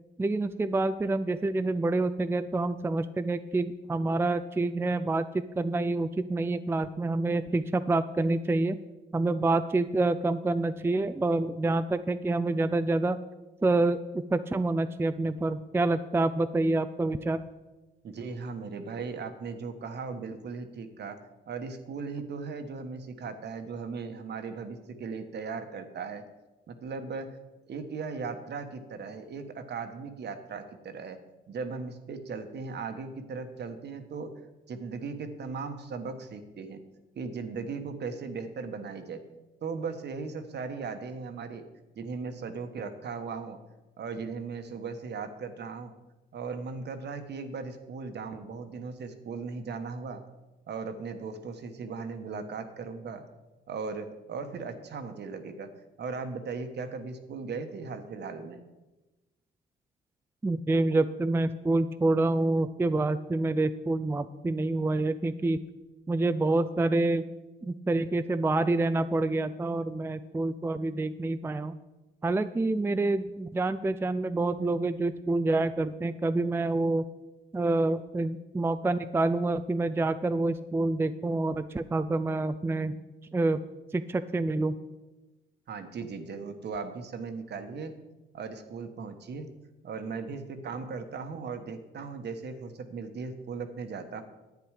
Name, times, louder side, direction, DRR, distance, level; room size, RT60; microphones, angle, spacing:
voice 1, 0.2-5.2 5.6-8.8 9.1-13.2 13.6-17.4 60.4-65.6 66.1-67.3 67.6-71.8 72.2-77.0 77.5-83.0 83.3-83.6 83.9-84.7, right 2 dB, 10° right, 10 dB, 0.4 m, -27 dB
voice 2, 18.0-21.2 21.5-26.2 26.7-27.3 27.7-31.2 31.5-34.3 34.7-36.8 37.1-39.2 39.6-41.6 41.9-43.6 44.0-45.9 46.3-50.2 50.7-53.2 53.7-55.7 56.0-58.6 85.7-87.9 88.3-89.5 89.8-94.2, right 5 dB, 60° right, 8 dB, 1.3 m, -37 dB
10.5 x 8.9 x 4.9 m, 1.1 s
cardioid pair, 90°, 20 cm